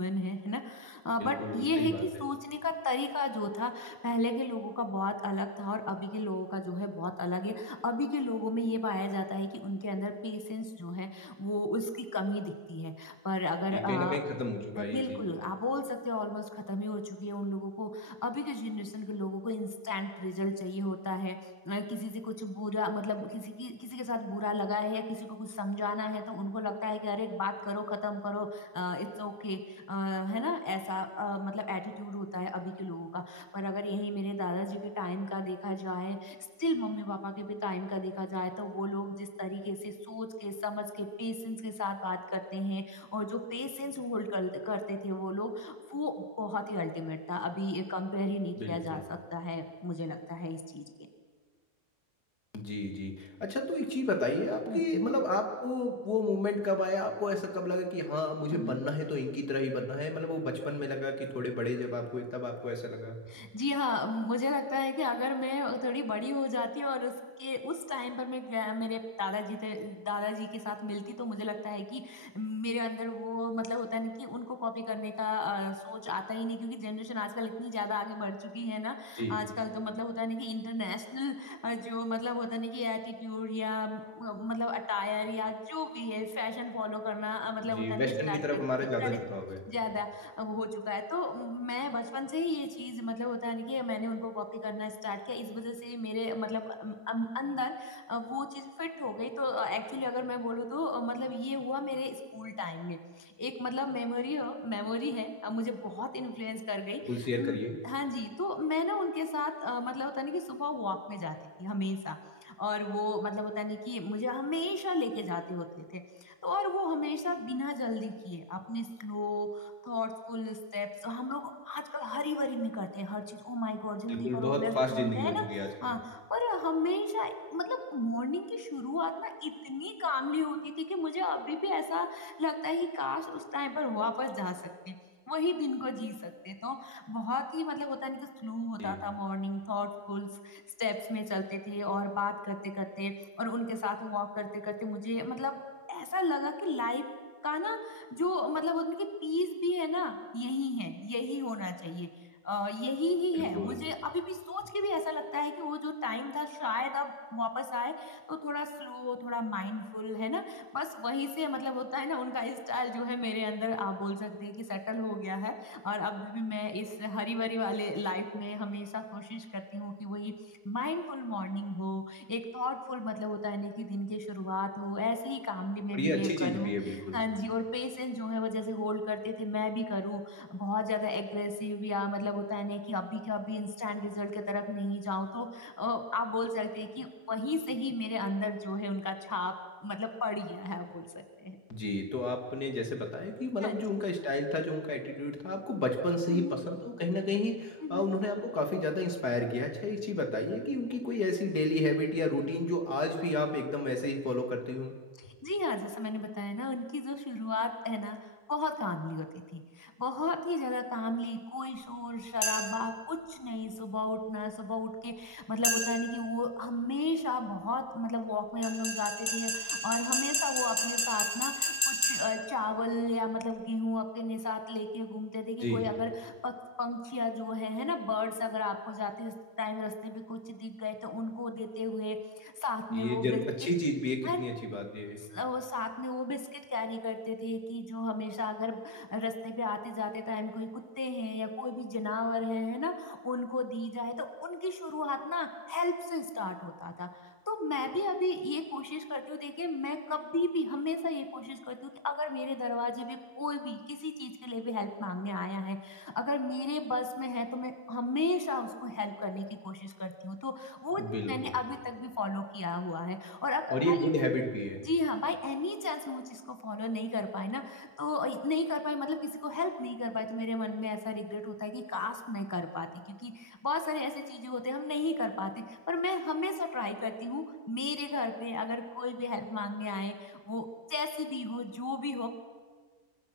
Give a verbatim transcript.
है है ना? अ, बट बिल्कुल, ये सही है कि बात है। सोचने का तरीका जो था पहले के लोगों का बहुत अलग था और अभी के लोगों का जो है बहुत अलग है। अभी के लोगों में ये पाया जाता है कि उनके अंदर पेशेंस जो है वो उसकी कमी दिखती है। पर अगर जी, कहीं न अ, कहीं खत्म हो चुका है ये चीज़। बिल्कुल आप बोल सकते हो ऑलमोस्ट खत्म ही हो चुकी है उन लोगों को। अभी के जनरेशन के लोगों को इंस्टेंट रिजल्ट चाहिए होता है। अ, किसी से कुछ बुरा मतलब किसी की किसी के साथ बुरा लगा है या किसी को कुछ समझाना है तो उनको लगता है कि अरे बात करो खत्म करो, इट्स ओके, अ, है ना? ऐसा अ, मतलब एटीट्यूड होता है अभी के लोगों का। पर अगर यही मेरे दादाजी के टाइम का देखा जाए, स्टिल मम्मी-पापा के भी टाइम का देखा जाए तो वो लोग जिस तरीके से सोच के, समझ के, पेशेंस के साथ बात करते हैं और जो पेशेंस होल्ड कर करते थे वो लोग, वो बहुत ही अल्टीमेट था। अभी कंपेयर ही नहीं किया जा बिल्कुल। सकता है, मुझे लगता है इस चीज़ के। जी, जी। अच्छा तो एक चीज़ बताइए हुँ, आपकी हुँ। मतलब आपको वो मोमेंट कब आया? आपको ऐसा कब लगा कि हाँ, मुझे हुँ, हुँ। बनना है तो इनकी तरह ही बनना है? मतलब वो बचपन में लगा कि थोड़े बड़े जब आप हुए तब आपको ऐसा लगा? जी हाँ, मुझे लगता है कि अगर मैं थोड़ी बड़ी हो जाती और उसके उस टाइम पर मैं ग मेरे दादाजी थे दादाजी के साथ मिलती तो मुझे लगता है कि मेरे अंदर वो मतलब होता है ना कि उनको कॉपी करने का अ, सोच आता ही नहीं क्योंकि जनरेशन आजकल इतनी ज़्यादा आगे बढ़ चुकी है ना। जी। आजकल तो मतलब होता है ना कि इंटरनेशनल अ, जो मतलब होता है ना कि एटीट्यूड या म मतलब अटायर या जो भी है फैशन फॉलो करना अ, मतलब जी, होता है ना कि वेस्टर्न की स्टार्ट तरफ कर हमारा ज़्यादा करेक्ट झुकाव है। ज़्यादा अब हो चुका है। तो मैं बचपन से ही ये चीज़ मतलब होता है ना कि मैंने उनको कॉपी करना स्टार्ट किया। इस वज़ह से मेरे मतलब अम अम, अंदर अ, वो चीज़ फिट हो गई। तो अ, एक्चुअली अगर मैं बोलूँ तो अ, मतलब ये हुआ मेरे स्कूल टाइम में। एक मतलब मेमोरी हो मेमोरी है अ, मुझे बहुत इन्फ्लुएंस कर गई। बिल्कुल शेयर उम, करिए। हाँ जी, तो मैं ना उनके साथ अ, मतलब होता है ना कि सुबह वॉक में जाती थी हमेशा और वो मतलब होता नहीं कि मुझे हमेशा लेके जाते होते थे। तो और वो हमेशा बिना जल्दी किए अपने स्लो थॉटफुल स्टेप्स हम लोग आजकल हरी-बरी में करते हैं हर चीज़, ओह माय गॉड! जल्दी बिल्कुल, करो, बहुत लेट्स फ़ास्ट गो बोलते ज़िंदगी हैं हो ना? चुकी है हाँ, आजकल। पर हमेशा मतलब मॉर्निंग की शुरुआत ना इतनी कामली होती थी कि मुझे अभी भी ऐसा लगता है कि काश उस टाइम पर वापस जा सकते, वही दिन को जी सकते। तो बहुत ही मतलब होता है ना कि स्लो होता जी। था मॉर्निंग, थॉटफुल स्टेप्स में चलते थे और बात करते-करते और उनके साथ वॉक करते-करते मुझे मतलब ऐसा लगा कि लाइफ का ना जो मतलब होता है कि पीस भी है ना, यही है, यही होना चाहिए। अ, यही ही है। बिल्कुल। मुझे अभी भी सोच के भी ऐसा लगता है कि वो जो टाइम था शायद अब वापस आए तो थोड़ा स्लो, थोड़ा माइंडफुल, है ना? बस वहीं से मतलब होता है ना उनका स्टाइल जो है मेरे अंदर आप बोल सकते हैं कि सेटल हो गया है और अभी भी मैं इस हरी-भरी वाले लाइफ में हमेशा कोशिश करती हूँ कि वही माइंडफुल मॉर्निंग हो, एक थॉटफुल मतलब होता है ना कि दिन की शुरुआत हो, ऐसे ही कामली मैं और ये बिहेव अच्छी चीज़ करूँ। भी है बिल्कुल। हाँ जी, और पेशेंस जो है वो जैसे होल्ड करते थे मैं भी करूँ। बहुत ज़्यादा एग्रेसिव या मतलब होता है ना कि अभी के अभी इंस्टेंट रिजल्ट की तरफ नहीं जाऊँ तो अ, आप बोल सकते हैं कि वहीं से ही मेरे अंदर जो है उनका छाप मतलब पड़ गया है, आप बोल सकते हैं। जी, तो आपने जैसे बताया कि हाँ मतलब जो जी। उनका स्टाइल था, जो उनका एटीट्यूड था, आपको बचपन से हुँ, ही हुँ। पसंद था और कहीं न कहीं हुँ, अ, हुँ। उन्होंने आपको काफ़ी ज़्यादा इंस्पायर किया। अच्छा एक चीज़ बताइए कि उनकी कोई ऐसी डेली हैबिट या रूटीन जो आज भी आप एकदम वैसे ही फ़ॉलो करती हो? जी हाँ, जैसा मैंने बताया ना उनकी जो शुरुआत है ना बहुत कामली होती थी। बहुत ही ज़्यादा कामली, कोई शोर-शराबा कुछ नहीं, सुबह उठना, सुबह उठ के मतलब होता है ना कि वो हमेशा बहुत मतलब वॉक में हम लोग जाते थे और हमेशा वो अपने साथ ना कुछ अ, चावल या मतलब गेहूँ अपने साथ लेके घूमते थे कि जी। कोई अगर पक्ष पंछियाँ जो है, है ना? बर्ड्स अगर आपको जाते स टाइम रास्ते पे कुछ दिख गए तो उनको देते हुए, साथ में ये वो जर बिस्किट। अच्छी चीज़ भी है, हाँ कितनी अच्छी बात है ये। स अ, साथ में वो बिस्किट कैरी करते थे कि जो हमेशा अगर रास्ते पे आते-जाते टाइम कोई कुत्ते हैं या कोई भी जानवर है, है ना? उनको दी जाए तो उनकी शुरुआत ना हेल्प से स्टार्ट होता था। तो मैं भी अभी ये कोशिश करती हूँ देखिए मैं कभी भी हमेशा ये कोशिश करती हूँ कि अगर मेरे दरवाजे पे कोई भी किसी चीज़ के लिए भी हेल्प माँगने आया है, अगर मेरे बस में है तो मैं हमेशा उसको हेल्प करने की कोशिश करती हूँ। तो वो चीज़ मैंने बिल्कुल, अभी तक भी फॉलो किया हुआ है और अगर और ये बाई गुड हैबिट भी है। जी हाँ, बाय एनी चांस मैं वो चीज़ को फ़ॉलो नहीं कर पाई ना, तो अ, नहीं कर पाई मतलब किसी को हेल्प नहीं कर पाई, तो मेरे मन में ऐसा रिग्रेट होता है कि काश मैं कर पाती क्योंकि बहुत सारे ऐसी चीज़ें होते हैं हम नहीं कर पाते। पर मैं हमेशा ट्राई करती हूँ, मेरे घर पे अगर कोई भी हेल्प माँगने आए, वो जैसी भी हो, जो भी हो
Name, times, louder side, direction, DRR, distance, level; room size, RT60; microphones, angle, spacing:
voice 1, 0.0-14.2 14.8-50.8 54.7-55.1 58.5-58.7 63.3-67.1 67.4-88.6 89.0-89.2 89.7-107.6 107.8-112.2 112.4-134.9 135.3-143.1 143.4-145.6 145.9-147.0 147.4-152.1 152.4-170.3 170.6-189.5 189.8-191.6 193.6-193.8 196.3-196.5 197.8-198.1 205.2-208.2 208.5-209.3 209.5-226.5 226.8-233.4 234.2-234.4 235.2-247.1 247.5-264.0 264.8-272.9 273.2-282.3, left 2 dB, 10° left, 8 dB, 1.4 m, -34 dB
voice 2, 1.2-2.0 13.7-15.2 48.6-49.0 52.5-63.2 79.2-79.3 87.7-89.6 107.1-107.8 124.1-125.7 138.8-139.0 153.3-153.8 175.9-177.2 191.7-204.9 225.6-225.8 232.9-235.2 261.0-261.6 263.7-264.8, left 2 dB, 70° left, 5 dB, 3.0 m, -32 dB
sound 1, 212.4-212.9 215.6-216.2 218.6-222.5, left 1 dB, 35° left, 7.9 m, -32 dB
27.0 x 23.5 x 6.1 m, 1.5 s
omnidirectional pair, 1.7 m